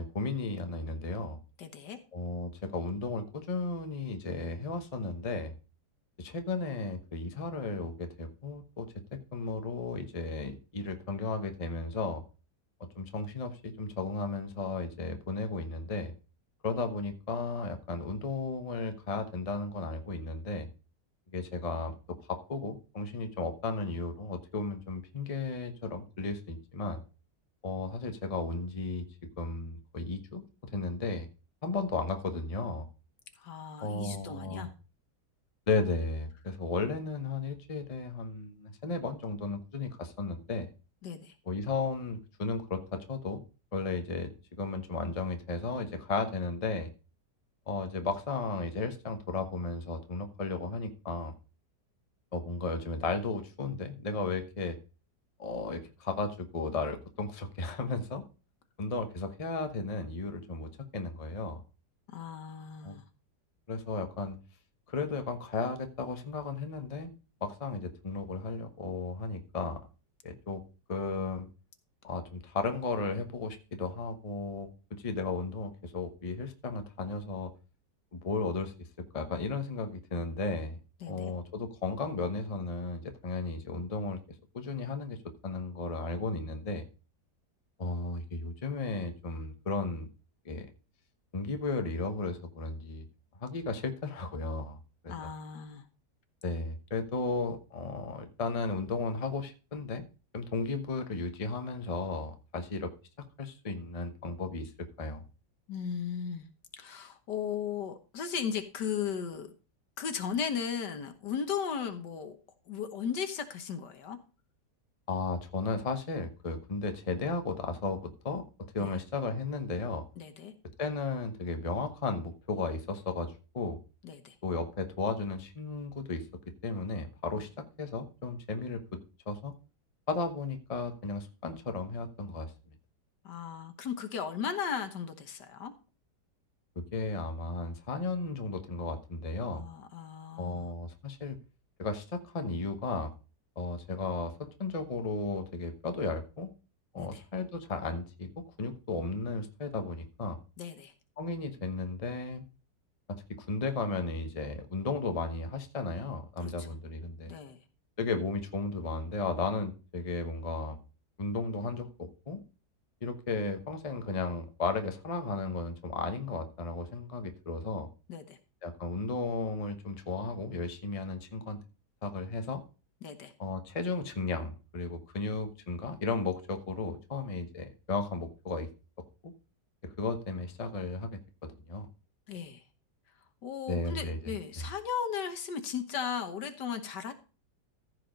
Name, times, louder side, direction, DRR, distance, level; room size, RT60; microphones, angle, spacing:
voice 1, 0.0-1.4 2.1-5.6 6.2-12.2 12.9-16.1 16.6-20.7 21.3-27.0 27.6-29.0 29.4-30.4 30.7-31.3 31.6-32.9 33.8-34.7 35.7-40.7 41.5-43.4 43.7-44.3 44.6-46.9 47.7-51.3 52.3-54.8 55.4-58.2 58.8-61.6 62.8-63.0 63.7-64.4 64.9-67.1 67.4-69.8 70.2-70.6 70.9-71.5 72.0-74.7 75.0-77.5 78.1-78.7 79.1-80.8 81.1-84.2 84.5-85.2 85.4-86.8 87.8-90.1 90.4-90.7 91.3-93.1 93.4-94.8 95.0-95.3 96.4-100.1 100.3-102.9 103.4-104.7 105.0-105.2 115.1-118.4 118.7-120.0 120.8-123.8 124.4-126.2 126.6-128.8 129.3-129.5 130.1-132.8 136.8-139.7 140.4-141.4 141.8-143.1 143.6-146.5 146.9-148.3 148.6-150.4 151.2-152.4 153.1-157.3 158.0-160.8 161.2-162.4 163.0-167.9 168.6-171.6 172.0-172.6 173.4-178.7 179.2-179.3 179.8-181.1 181.4-181.9 183.7-184.3, left 3 dB, 25° left, 7 dB, 0.9 m, -34 dB
voice 2, 1.6-2.0 33.4-34.7 41.0-41.4 62.1-63.0 81.0-81.3 95.1-95.9 105.7-106.5 106.7-109.5 110.0-112.4 112.7-114.2 118.8-119.0 120.2-120.5 124.0-124.4 127.4-127.5 133.2-135.7 139.5-140.7 147.0-147.2 150.6-150.9 156.4-156.7 157.3-157.6 168.1-168.4 173.0-173.3 182.3-182.6 183.4-187.1, left 7 dB, 75° left, 9 dB, 1.8 m, -36 dB
14.5 x 4.9 x 5.1 m, 0.34 s
omnidirectional pair, 1.9 m